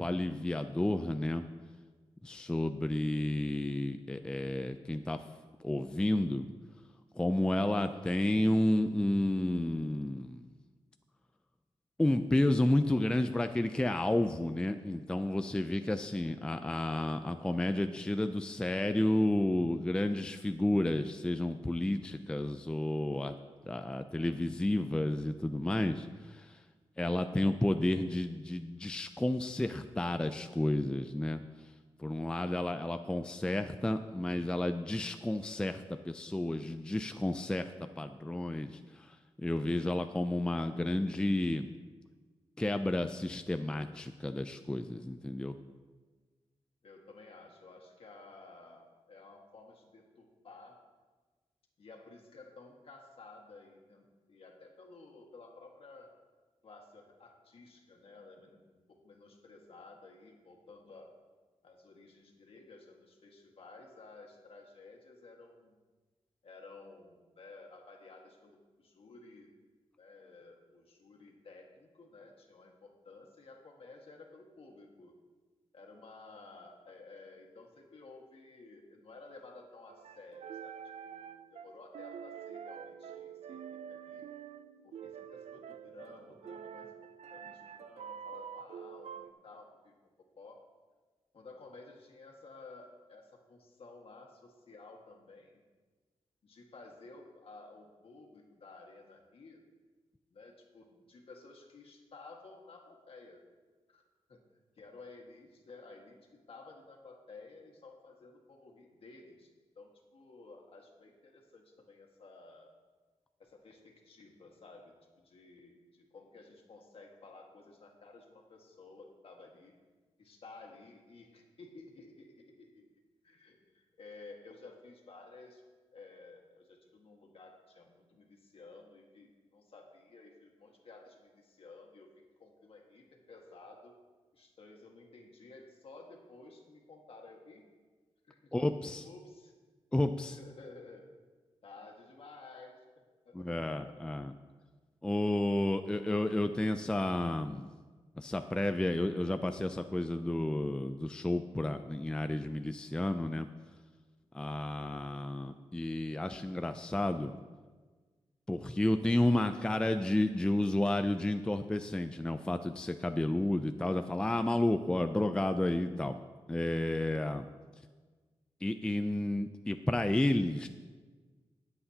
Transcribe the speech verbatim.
aliviador, né, sobre é, é, quem está ouvindo, como ela tem um, um, um peso muito grande para aquele que é alvo, né? Então você vê que assim a, a, a comédia tira do sério grandes figuras, sejam políticas ou a, a, televisivas e tudo mais. Ela tem o poder de, de desconcertar as coisas, né? Por um lado, ela, ela conserta, mas ela desconcerta pessoas, desconcerta padrões. Eu vejo ela como uma grande quebra sistemática das coisas, entendeu? Eu também acho. Eu acho que a, é uma forma de deturpar, e é por isso que é tão caçada, e, e até pelo, pela própria classe artística, né? Ela é um pouco menosprezada, aí, voltando a as origens gregas, né, nos festivais, as tragédias eram, eram né, avaliadas pelo júri, né, o júri técnico, né, tinha uma importância, e a comédia era pelo público. Era uma... É, é, então sempre houve... Não era levada tão a sério, sabe? Tipo, demorou até ela nascer realmente ser rica ali, porque sempre essa coisa do drama, o drama é mais importante, o drama fala com a alma e tal, pipipopopó. Quando a comédia tinha essa, essa função lá social também, de fazer o, a, o público da arena rir, né, tipo, de pessoas que estavam na plateia, que eram a elite, né, a elite que estava ali na plateia, e estavam fazendo o povo rir deles. Então, tipo, acho bem interessante também essa, essa perspectiva, sabe? Tipo, de, de como que a gente consegue falar coisas na cara de uma pessoa que estava ali, está ali e é, eu já fiz várias é, eu já estive num lugar que tinha muito miliciano e fi, não sabia, e fiz um monte de piadas de miliciano, e eu vi que ficou um clima hiper pesado, estranho, eu não entendi, é só depois que me contaram, eu vi ops ops, ops. Tarde demais. É, é. O, eu, eu, eu tenho essa Essa prévia, eu, eu já passei essa coisa do, do show pra, em área de miliciano, né? Ah, e acho engraçado, porque eu tenho uma cara de, de usuário de entorpecente, né? O fato de ser cabeludo e tal, já falar, ah, maluco, ó, drogado aí e tal. É, e e, e para eles,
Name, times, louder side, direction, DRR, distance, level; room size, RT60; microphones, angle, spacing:
voice 1, 0.0-1.4 2.2-5.2 5.6-6.5 7.1-10.5 12.0-23.3 23.6-26.6 27.0-31.4 32.0-37.7 38.0-41.7 42.6-45.6 138.5-139.1 139.9-140.4 143.3-144.3 145.0-147.7 148.2-153.5 154.3-157.3 158.5-166.2 166.5-167.5 168.6-170.7, left 1 dB, 10° left, 8 dB, 0.3 m, -31 dB
voice 2, 46.8-50.8 51.8-56.1 56.6-61.1 61.6-65.7 66.4-69.5 70.0-75.1 75.7-80.8 81.0-84.2 84.8-86.9 87.3-89.9 90.3-90.6 91.3-95.6 96.4-99.6 100.3-103.4 103.9-104.0 104.3-104.4 104.8-109.5 109.7-112.7 113.4-119.7 120.2-122.9 123.2-125.6 125.9-132.1 132.4-133.9 134.3-137.7 138.3-138.7 139.0-139.5 140.3-141.1 141.6-144.2, left 3 dB, 60° left, 1 dB, 1.6 m, -54 dB
sound 1, 79.9-89.3, right 8 dB, 85° right, 0.4 m, -47 dB
18.5 x 7.9 x 2.8 m, 1.4 s
wide cardioid pair, 130°, 11 cm